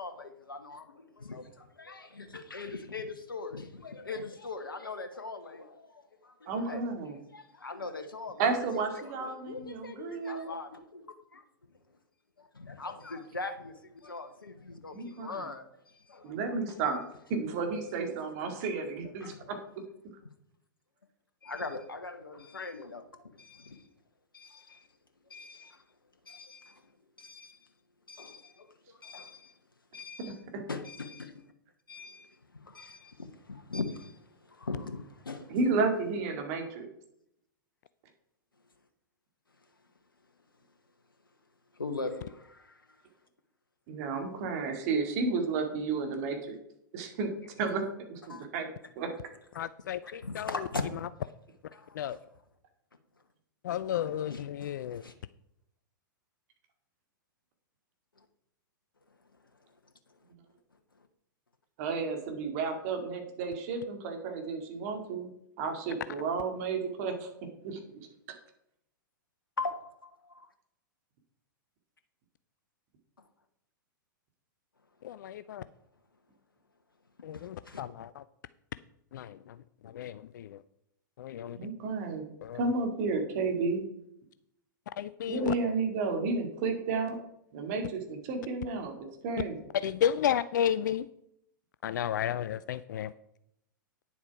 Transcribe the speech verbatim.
Because I know I'm late. So, end the story. End the story. I know that y'all late. Oh, no. I know that y'all late. Actually, why she y'all in your green? I was just jacking to see what y'all, see if you was going to keep mine. Let me stop. Before he say something, I'll see it again. I got to I gotta go to training, though. He lucky he in the Matrix. Who lucky? No, I'm crying. Shit, she was lucky you in the Matrix. Tell her I say she don't keep my right up. Hello, yeah. Her ass to be wrapped up next day shipping, play crazy if she want to. I'll ship to all major platforms. Yeah, my hip hop. Mình cũng tầm lại không? Này, mà đây không gì được. Come up here, K B. K B? Where he go? He done clicked out. The Matrix and took him out. It's crazy. What did you do now, K B? I know, right? I was just thinking that.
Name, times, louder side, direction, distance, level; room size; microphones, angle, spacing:
voice 1, 0.0-11.4 12.4-16.6 18.1-18.2 18.5-18.6 19.0-19.5 21.4-23.9 24.3-24.9 25.3-25.8 26.2-26.9 27.2-27.7 28.1-29.5 29.9-30.4 30.7-31.5 31.9-35.6 41.7-43.0 48.3-48.5 50.0-51.3 51.7-52.2 54.1-55.1 58.2-58.3 69.6-69.8 70.0-70.5 77.3-77.8, left 3 dB, 85° left, 1.0 m, -41 dB
voice 2, 6.5-7.2 8.4-10.5 14.9-15.5 16.2-17.0 17.3-19.6 35.5-36.9 43.9-46.6 46.9-47.3 47.6-47.8 48.1-48.7 49.0-49.1 61.8-65.3 65.6-67.3 67.6-67.8 81.5-82.3 82.5-83.8 85.3-87.2 87.5-89.6, right 4 dB, 45° right, 2.2 m, -32 dB
voice 3, 49.6-50.5 51.9-52.2 53.6-55.0 75.0-75.6 77.2-78.2 79.1-79.6 79.8-80.6 81.2-81.6 82.4-82.6 85.0-85.5 89.8-91.1 91.8-93.1, left 9 dB, 60° left, 0.4 m, -32 dB
10.0 x 7.2 x 4.7 m
figure-of-eight pair, 105°, 11 cm